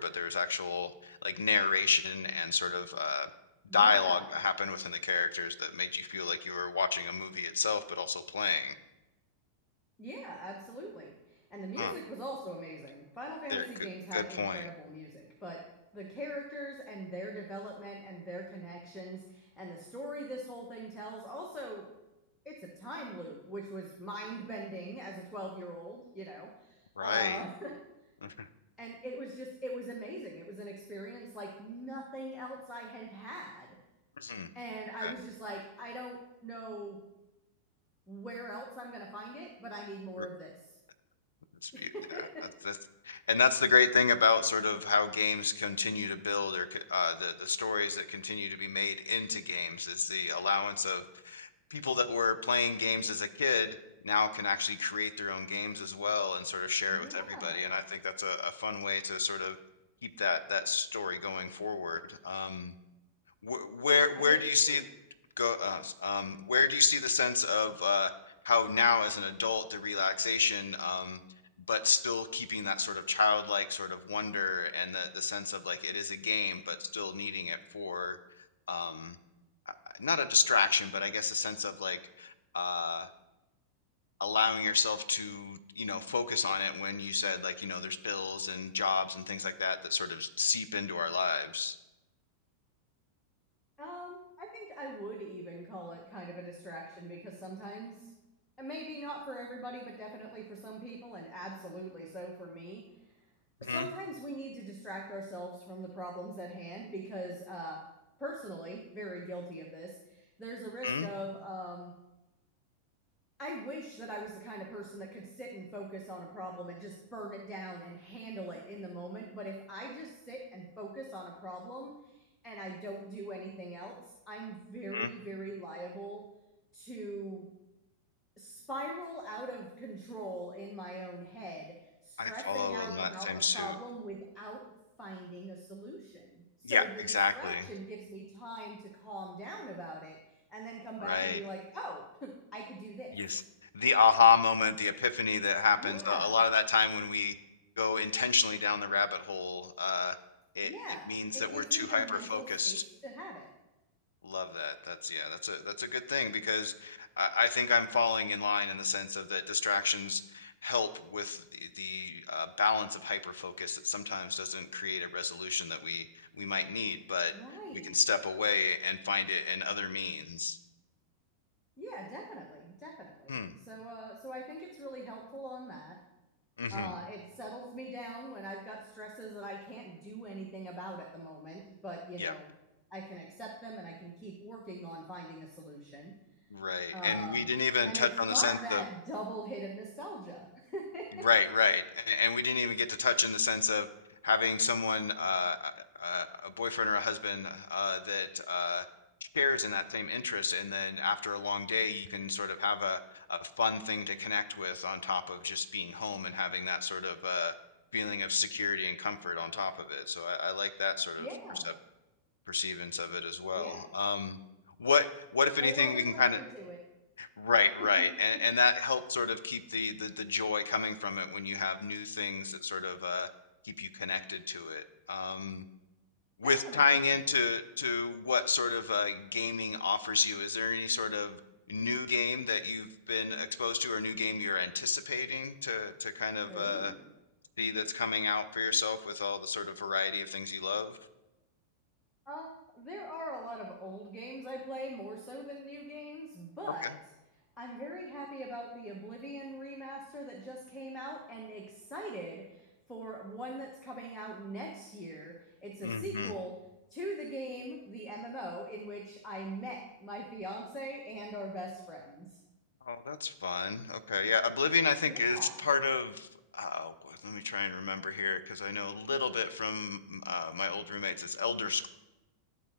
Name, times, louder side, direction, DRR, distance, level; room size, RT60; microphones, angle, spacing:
voice 1, 0.0-3.3 3.7-8.7 11.8-11.9 13.5-13.7 14.1-14.7 27.0-27.4 28.2-28.5 34.2-34.5 35.0-35.1 40.2-40.3 41.6-42.3 42.6-42.8 43.0-53.8 54.0-59.6 60.0-62.7 63.4-64.9 65.4-68.1 68.4-71.2 71.7-78.2 78.7-79.2 79.7-83.1 84.2-91.8 103.6-103.9 110.8-111.1 124.9-125.1 132.2-133.7 136.6-137.7 141.0-141.4 143.1-143.4 143.7-147.3 147.8-150.2 150.6-152.8 154.2-170.6 173.3-173.5 176.6-177.0 182.2-182.3 186.5-188.8 191.1-193.9 194.2-198.9 199.3-207.5 207.9-211.3 212.5-214.4 214.8-216.4 217.2-223.3 223.6-225.6 226.4-231.4 231.7-236.9 237.6-241.0 246.8-247.0 255.8-256.3 262.9-266.3 266.5-271.9, left 5 dB, 70° left, 13 dB, 0.3 m, -31 dB
voice 2, 3.7-4.2 10.0-15.6 15.9-21.8 22.4-27.7 28.8-33.8 34.5-37.0 38.1-40.7 41.7-42.4 56.9-57.8 64.1-64.8 93.8-98.1 98.6-102.8 103.6-107.8 108.2-111.9 113.4-126.2 126.7-127.4 128.4-131.8 132.0-134.6 135.0-143.1 145.8-146.4 150.6-153.5 167.3-168.0 171.8-176.0 176.7-182.5 182.9-186.1 186.9-187.5 187.9-191.3 211.2-211.7 213.5-213.8 215.6-216.8 226.4-227.1 236.5-237.1 242.3-246.9 247.6-256.5 256.9-262.4 265.1-265.7, right 1 dB, 15° left, -1 dB, 1.0 m, -42 dB
11.5 x 4.0 x 2.4 m, 0.96 s
figure-of-eight pair, 90°, 0 cm